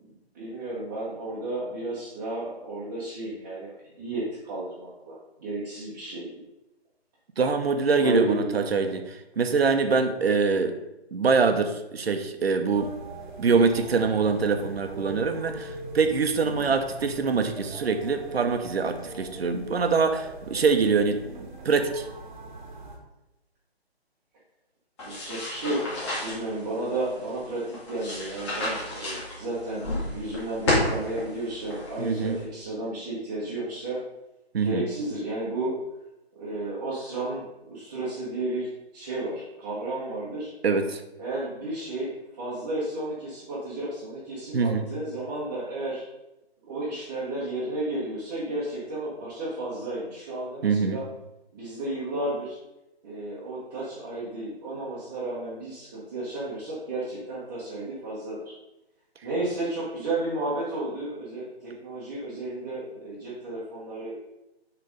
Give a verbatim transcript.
Bilmiyorum, ben orada biraz daha orada şey yani iyi et kaldırmakla. Gereksiz bir şey. Daha modüler geliyor Öyle bana geliyor. Touch I D. Mesela hani ben e, bayağıdır şey e, bu biyometrik tanıma olan telefonlar kullanıyorum ve pek yüz tanımayı aktifleştirmem açıkçası. Sürekli parmak izi aktifleştiriyorum. Bana daha şey geliyor hani pratik. Ses yok. Bilmiyorum, bana da bana pratik geldi. Yani ben zaten yüzümden bir kameraya gidiyorsa, ayrıca ekstradan bir şey ihtiyacı yoksa Hı hı. gereksizdir. Yani bu e, Osram'ın usturası diye bir şey var, kavram vardır. Evet. Eğer bir şey fazlaysa onu kesip atacaksın. Onu kesip Hı hı. attığın zaman da eğer o işlevler yerine geliyorsa gerçekten o parça fazlaymış. Şu anda Hı hı. mesela bizde yıllardır e, o Touch I D olmamasına rağmen bir sıkıntı yaşamıyorsak gerçekten Touch I D fazladır. Neyse, çok güzel bir muhabbet oldu. Özel, teknoloji özelinde e, cep telefonları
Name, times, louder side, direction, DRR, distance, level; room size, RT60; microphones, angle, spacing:
voice 1, 0.0-6.3 8.0-9.0 16.4-16.7 25.0-34.0 34.6-35.7 36.3-40.5 41.2-46.0 46.7-51.0 51.5-52.6 53.0-58.5 59.2-64.1, right 2 dB, 20° right, -9 dB, 0.9 m, -33 dB
voice 2, 7.4-10.7 11.1-12.9 13.4-22.0 32.0-32.4 34.5-34.8 40.6-41.0 44.5-44.8 50.6-51.0, right 4 dB, 70° right, 7 dB, 0.9 m, -24 dB
sound 1, 12.7-23.0, right 2 dB, 45° right, 1.1 m, -41 dB
sound 2, 25.0-32.4, left 1 dB, 25° left, 2.1 m, -32 dB
6.9 x 3.4 x 5.0 m, 0.94 s
hypercardioid pair, 160°, 32 cm